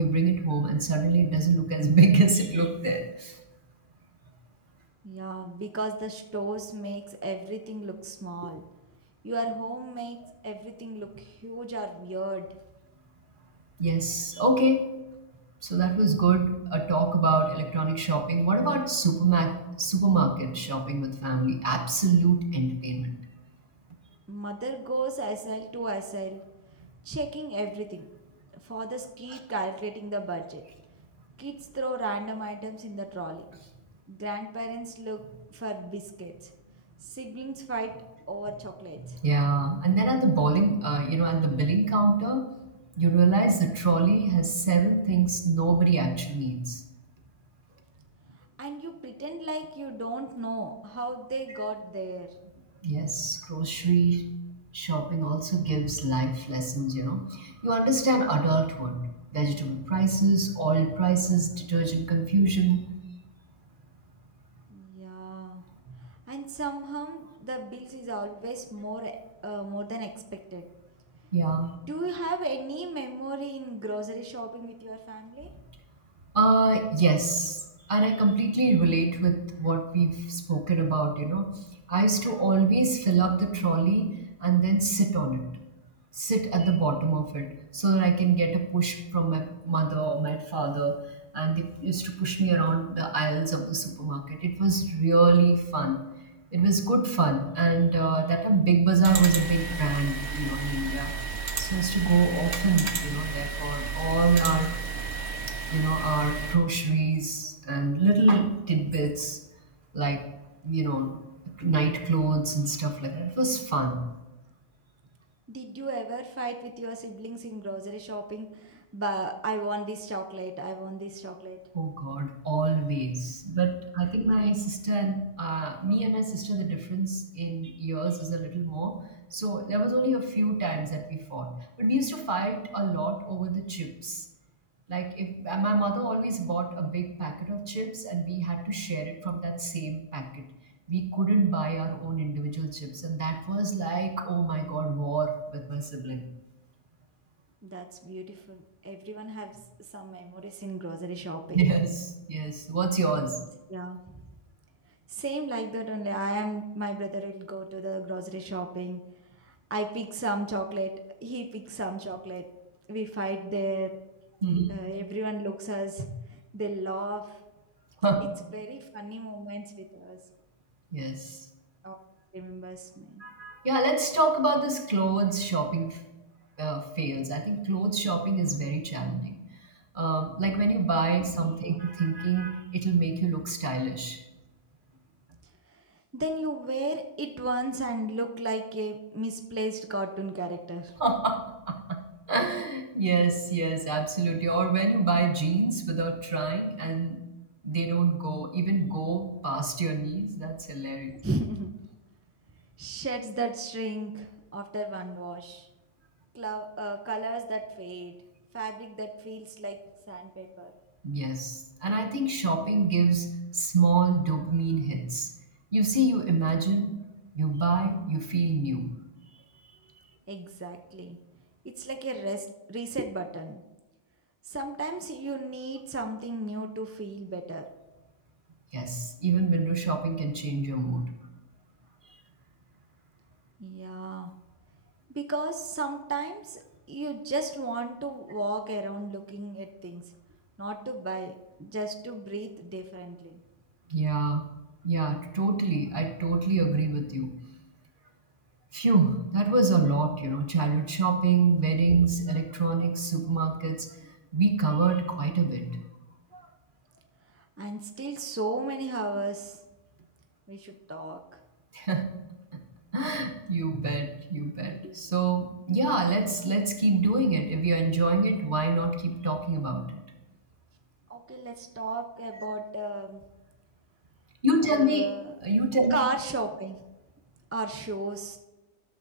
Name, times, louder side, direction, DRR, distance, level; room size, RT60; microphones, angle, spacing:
voice 1, 0.0-3.4 13.8-14.8 15.6-23.1 39.0-42.4 43.0-46.8 51.5-51.6 52.8-54.3 54.7-59.0 59.3-62.8 71.3-71.7 76.3-77.6 77.9-81.5 81.9-84.1 84.4-85.4 86.1-90.9 91.3-96.0 96.5-101.1 101.6-104.7 105.7-109.4 109.9-110.2 110.6-111.2 111.5-114.0 121.7-129.0 129.3-131.5 131.8-134.2 134.9-140.4 140.9-146.2 151.5-153.3 164.4-164.7 168.0-168.2 170.9-171.4 173.2-176.0 176.6-179.3 179.9-184.2 191.0-192.0 192.3-197.2 197.6-201.1 211.0-213.3 213.5-215.3 215.7-216.9 217.3-218.9 228.7-231.0 243.9-244.5 244.8-247.3 248.7-253.9 254.3-255.7 256.3-256.4 261.7-262.1 262.5-262.6 262.9-270.0 272.4-272.5 274.4-275.9, right 4 dB, 45° right, 4 dB, 1.4 m, -25 dB
voice 2, 5.0-8.7 9.2-10.2 10.4-12.5 24.3-26.4 27.0-28.1 28.6-30.6 31.4-33.4 34.1-35.2 35.5-36.5 37.0-38.0 38.3-39.2 48.6-52.3 64.7-65.6 66.3-69.2 69.4-70.7 71.9-75.5 115.5-121.6 124.3-124.4 147.6-149.5 149.9-151.7 153.7-154.2 155.1-159.0 159.4-160.9 161.2-162.5 162.9-163.9 164.7-167.4 168.5-170.2 171.8-172.0 172.3-173.2 181.3-181.8 185.7-185.8 186.1-190.9 201.2-201.7 202.8-205.7 206.3-208.2 208.5-209.8 210.1-210.7 220.3-221.2 221.8-223.6 224.5-227.7 233.6-234.3 235.1-236.6 236.9-240.0 240.6-243.4 257.4-259.6 260.5-261.4 264.8-265.0 271.1-273.2 274.6-275.4 275.9-276.8 277.5-278.4, right 2 dB, 15° right, 5 dB, 0.5 m, -34 dB
sound 1, 99.0-106.6, right 5 dB, 70° right, 1.4 m, -32 dB
13.0 x 11.5 x 2.7 m, 1.0 s
omnidirectional pair, 1.2 m